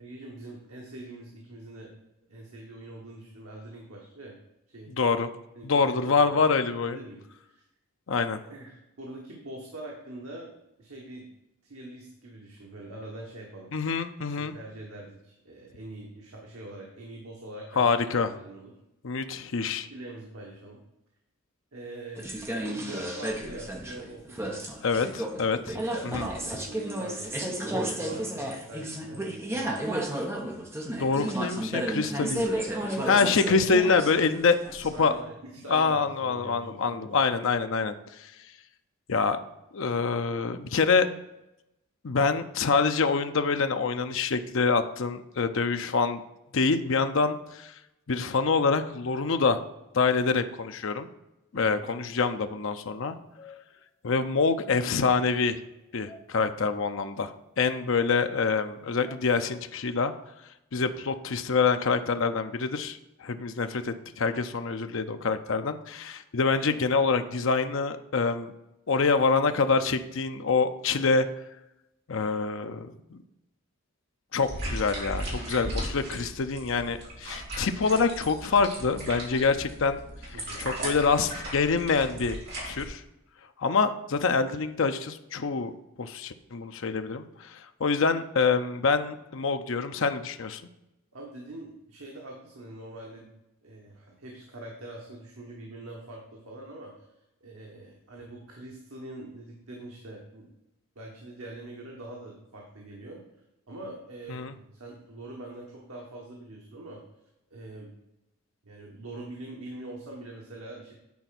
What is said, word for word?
Egeciğim bizim en sevdiğimiz, ikimizin de en sevdiği oyun olduğunu düşündüğüm Elden Ring var ya. Şey, Doğru. hani Doğrudur. Var var öyle bir oyun. Elden Ring. Aynen. Buradaki bosslar hakkında şey bir tier list gibi düşün, böyle aradan şey yapalım. Hı hı hı. hı. Tercih ederdik. Ee, en iyi şey olarak, en iyi boss olarak. Harika. Müthiş. Fikirlerimizi paylaşalım. That she's going into her bedroom essentially first time. Evet, evet. I love that. It's such a good noise. It's so suggestive, isn't it? Exactly. Yeah, it works like that with us, doesn't it? Doğru kullanmış şey kristalin. Ha şey kristalinler böyle elinde sopa. Aa anladım anladım anladım anladım. Aynen aynen aynen. Ya e, bir kere ben sadece oyunda böyle hani oynanış şekli, attığın e, dövüş falan değil, bir yandan bir fanı olarak lore'unu da dahil ederek konuşuyorum. Ee, konuşacağım da bundan sonra. Ve Mohg efsanevi bir karakter bu anlamda. En böyle e, özellikle D L C'nin çıkışıyla bize plot twist'i veren karakterlerden biridir. Hepimiz nefret ettik. Herkes sonra özür diledi o karakterden. Bir de bence genel olarak dizaynı e, oraya varana kadar çektiğin o çile e, çok güzel ya. Çok güzel. O ve kristalin yani tip olarak çok farklı. Bence gerçekten çok böyle rast gelinmeyen bir tür. Ama zaten Elden Ring'de açıkçası çoğu boss için bunu söyleyebilirim. O yüzden e, ben Mohg diyorum. Sen ne düşünüyorsun? Abi dediğin şeyde haklısın. Normalde e, hepsi karakter aslında düşünce birbirinden farklı falan ama e, hani bu Crystalline dediklerin işte belki de diğerlerine göre daha da farklı geliyor. Ama e, sen lore'u benden çok daha fazla biliyorsun ama e, yani doğru bilim bilmiyor olsam bile mesela işte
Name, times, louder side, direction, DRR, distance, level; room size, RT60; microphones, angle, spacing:
voice 1, 0.0-1.9 2.3-4.4 4.7-4.9 5.5-6.3 6.7-7.6 8.5-8.7 9.0-11.3 11.6-13.9 14.3-17.9 18.2-18.7 19.9-20.8 21.7-22.3 22.6-24.6 26.1-30.0 34.9-37.1 51.5-51.9 80.3-80.6 91.1-93.3 93.6-97.1 97.4-100.5 100.9-103.2 103.7-104.4 104.7-107.0 107.5-107.9 108.6-110.9, right 1 dB, 75° right, -1 dB, 1.5 m, -43 dB
voice 2, 5.0-5.3 5.6-7.0 8.1-8.4 13.7-14.5 17.8-18.3 19.0-19.9 24.8-25.8 26.0-26.3 31.0-32.5 32.9-35.1 35.7-38.3 39.1-39.4 39.7-41.1 42.0-46.2 46.5-47.7 48.1-49.6 49.9-51.1 51.5-53.2 54.0-55.6 55.9-57.3 57.6-60.1 60.7-68.5 68.9-71.3 72.1-73.2 74.3-80.0 80.6-82.4 82.7-83.0 83.6-85.7 86.0-90.6 104.3-104.5, left 4 dB, 60° left, 8 dB, 0.6 m, -26 dB
sound 1, 22.2-35.2, right 1 dB, 10° right, 1.0 m, -32 dB
sound 2, 53.0-53.7 54.6-55.3 56.1-56.7 57.3-57.4 57.6-58.3 58.7-59.6, left 4 dB, 30° left, 1.0 m, -49 dB
sound 3, 74.4-82.8, right 1 dB, 50° right, 3.6 m, -37 dB
9.4 x 4.5 x 5.9 m, 0.92 s
head